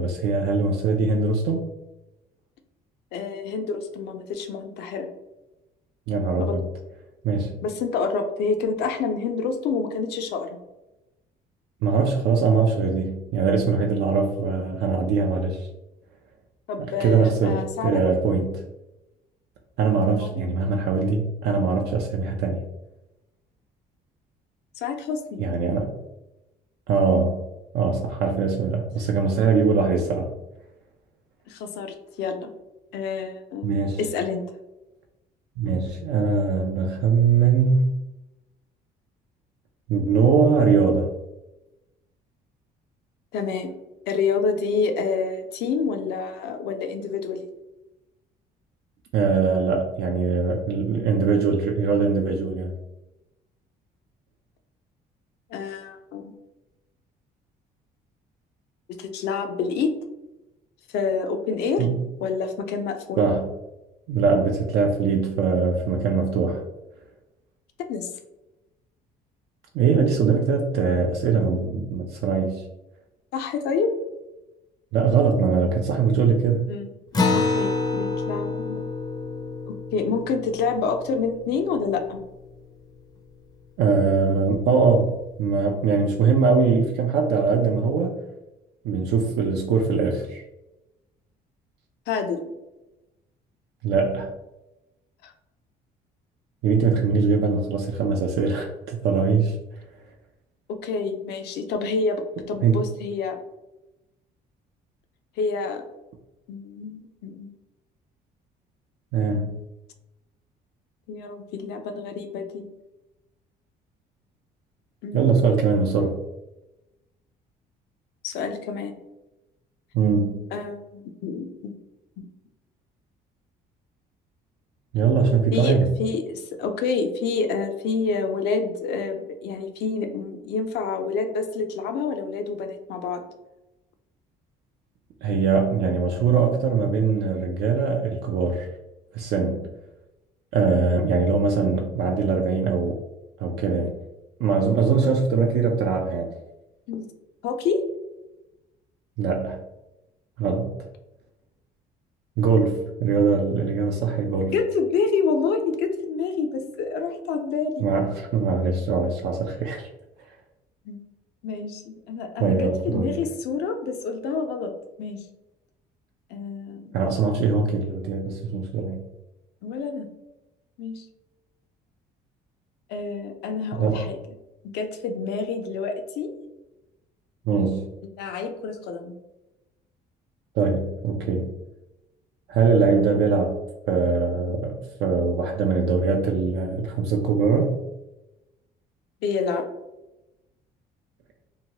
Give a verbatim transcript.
بس هي هل الممثلة دي هند رستم؟ آه هند رستم ما ماتتش منتحرة. يا نهار أبيض. غلط. ماشي. بس انت قربت، هي كانت احلى من هند رستم وما كانتش شقرة. ما اعرفش خلاص، انا ما اعرفش غير دي يعني، الاسم الوحيد اللي اعرف. آه، هنعديها معلش. طب كده انا آه، خسرت اساعدك. بوينت. انا ما اعرفش اه، يعني مهما حاولتي انا ما اعرفش اساميها تانية. سعاد حسني. يعني انا اه اه صح، عارف الاسم ده بس كان مستحيل اجيبه لوحدي الصراحة. خسرت. يلا. آه ماشي. اسأل انت. ماشي انا بخمن نوع رياضة. تمام. الرياضة دي آه تيم ولا ولا individually؟ آه لا يعني الانديفيدوال رياضة انديفيدوال يعني. آه بتتلعب بالإيد في open air ولا في مكان مقفول؟ صح. لا بتتلعب في اليد في في مكان مفتوح. تنس. ايه ما دي صدقت تلات اسئله، ما ما تسرعيش. صح طيب. لا غلط، ما انا كانت صاحبي بتقول لي كده. مم. اوكي بتتلعب. اوكي ممكن تتلعب بأكتر من اتنين ولا لأ؟ اه اه آه، ما يعني مش مهم قوي في كام حد، على قد ما هو بنشوف السكور في الاخر. بادل. لا يا بنتي ما تخمنيش غير بعد ما تخلصي الخمس اسئله ما تطلعيش. اوكي ماشي. طب هي طب بص، هي هي آه. يا ربي اللعبة الغريبة دي. يلا سؤال كمان بسرعه. سؤال كمان. مم. آه، يلا عشان في في تايم. في س- اوكي في آه، في ولاد، آه، يعني في ينفع ولاد بس اللي تلعبها ولا ولاد وبنات مع بعض؟ هي يعني مشهوره اكتر ما بين الرجاله الكبار في السن. آه يعني لو مثلا معدي ال أربعين او او كده يعني. ما أظن- ما اظنش انا شفت بنات كتيره بتلعبها يعني. هوكي. لا غلط. جولف. الرياضه الرياضه الصح هي جولف. جت في دماغي والله، جت في دماغي بس راحت عن بالي. مع- معلش معلش حصل خير. ماشي. انا انا طيب جت في دماغي قولي. الصورة بس قلتها غلط. ماشي. آه انا اصلا ما اعرفش ايه هوكي اللي قلتيها، بس مش مشكله يعني. ولا انا. ماشي. آه انا هقول لا. حاجة جت في دماغي دلوقتي. ماشي. لعيب كرة قدم. طيب اوكي. هل اللعيب ده بيلعب في في واحده من الدوريات ال- الخمسه الكبرى؟ بيلعب.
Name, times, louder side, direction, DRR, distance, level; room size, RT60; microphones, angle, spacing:
voice 1, 0.0-1.6 6.1-6.6 7.2-7.6 11.8-15.7 16.8-18.6 19.8-22.6 25.4-25.9 26.9-27.5 27.7-30.3 33.6-34.0 35.6-37.9 39.9-41.1 49.1-52.7 61.8-62.0 63.2-63.5 64.1-66.6 69.7-72.6 74.9-76.7 83.8-85.1 85.4-88.2 88.8-90.4 93.8-94.3 96.6-99.6 102.6-102.9 109.1-109.6 115.1-116.2 119.9-120.4 124.9-125.9 135.2-138.7 139.1-139.7 140.5-143.0 143.4-144.0 144.4-146.3 149.2-149.6 150.4-150.7 152.4-154.5 157.8-159.9 162.4-163.2 166.9-169.0 173.8-174.1 177.5-177.8 180.5-181.5 182.5-183.6 183.9-187.7, right 5 dB, 75° right, 2 dB, 0.4 m, -22 dB
voice 2, 3.1-5.1 6.4-6.6 7.6-10.6 16.7-18.0 20.2-20.3 24.8-25.4 31.5-32.5 32.9-33.7 34.0-34.4 43.3-43.7 44.1-47.5 55.5-56.3 59.0-59.9 60.9-61.9 62.2-63.2 67.9-68.1 73.3-73.9 76.7-76.9 77.3-78.9 79.7-82.2 92.1-92.5 95.2-95.3 100.7-103.4 105.4-105.8 106.5-107.5 111.1-112.7 115.0-115.5 118.2-118.9 120.5-121.7 122.2-122.3 125.5-133.2 146.9-147.1 147.4-147.8 154.5-157.9 160.9-161.0 161.4-165.2 166.3-167.0 169.6-170.1 170.8-171.1 172.9-174.2 174.6-176.3 178.2-179.1 189.2-189.7, left 5 dB, 75° left, 6 dB, 0.5 m, -28 dB
Acoustic guitar, 77.1-82.0, left 3 dB, 25° left, 0.4 m, -27 dB
2.8 x 2.2 x 2.8 m, 0.97 s
cardioid pair, 110°, 17 cm